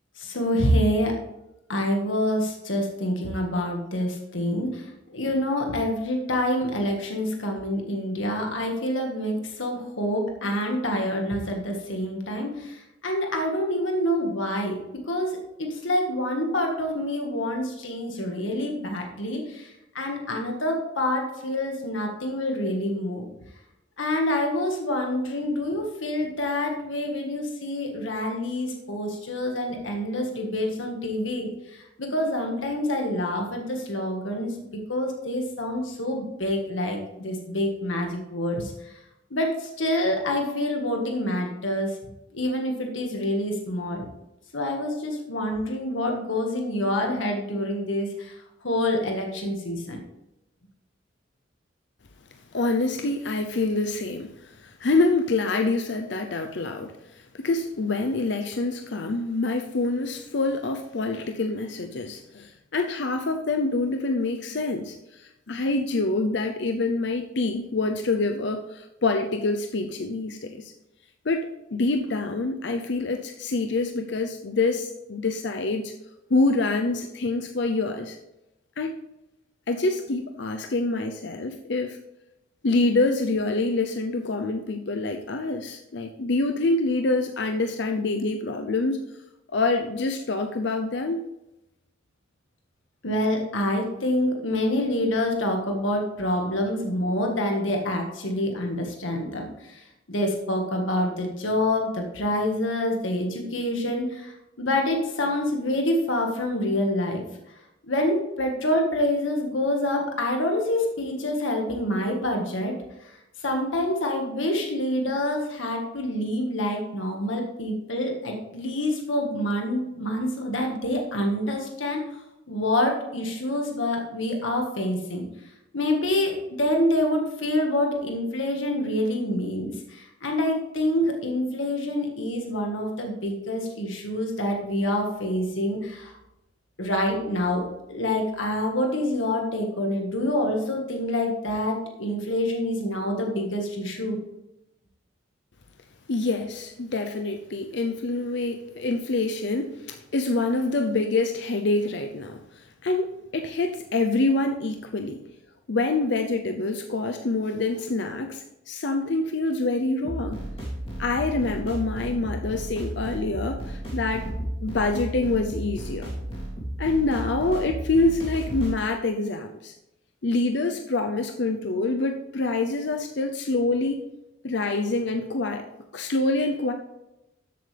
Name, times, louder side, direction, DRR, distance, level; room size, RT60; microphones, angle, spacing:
voice 1, 0.2-1.2 1.7-14.8 15.1-19.7 20.0-23.3 24.0-38.7 39.3-42.0 42.3-44.1 44.5-48.3 48.6-50.0 93.0-99.8 100.1-107.2 107.9-112.8 113.4-122.0 122.5-125.3 125.7-136.1 136.8-144.2, left 1 dB, 90° left, 2 dB, 1.8 m, -27 dB
voice 2, 52.5-54.3 54.8-56.9 57.4-64.9 65.5-70.7 71.3-75.9 76.3-78.2 78.8-78.9 79.7-82.0 82.6-89.0 89.5-91.2 146.1-152.4 152.8-155.2 155.7-160.4 161.0-164.3 164.6-166.1 166.8-169.7 170.2-174.0 174.4-175.6 175.9-176.7, left 3 dB, 65° left, 5 dB, 0.7 m, -26 dB
sound 1, 160.0-168.8, right 1 dB, 30° left, 3.3 m, -33 dB
13.0 x 7.8 x 3.4 m, 0.90 s
head